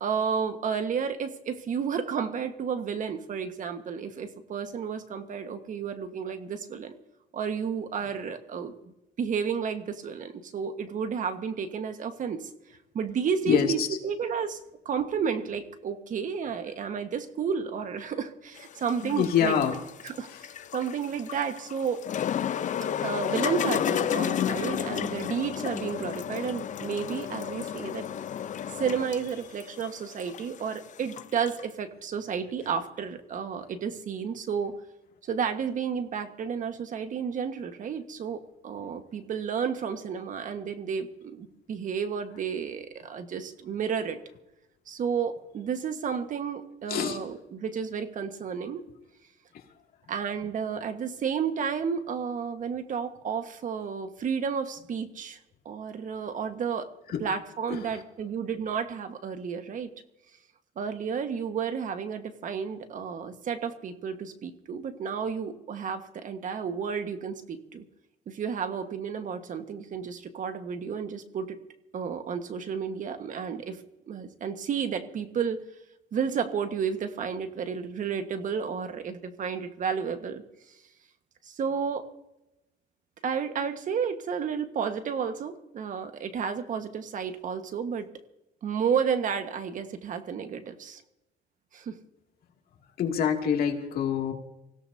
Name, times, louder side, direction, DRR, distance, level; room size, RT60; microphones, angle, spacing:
voice 1, 0.0-6.9 7.3-8.7 9.2-12.5 12.9-19.5 20.0-22.0 23.0-28.0 28.7-34.7 35.3-44.2 44.9-48.8 50.1-55.4 55.6-56.9 57.2-59.9 60.7-67.8 68.3-71.6 71.9-73.8 74.1-75.6 76.1-80.4 81.4-82.1 83.2-88.1 88.6-91.0 91.7-91.9, right 6 dB, 50° right, 8 dB, 1.5 m, -32 dB
voice 2, 13.5-13.9 19.0-19.8 46.9-47.2 57.1-57.2 57.7-58.0 93.0-94.3, left 8 dB, 65° left, 2 dB, 2.6 m, -26 dB
sound 1, 18.6-31.7, left 9 dB, 45° left, 0.8 m, -32 dB
24.5 x 16.5 x 2.8 m, 0.90 s
cardioid pair, 110°, 17 cm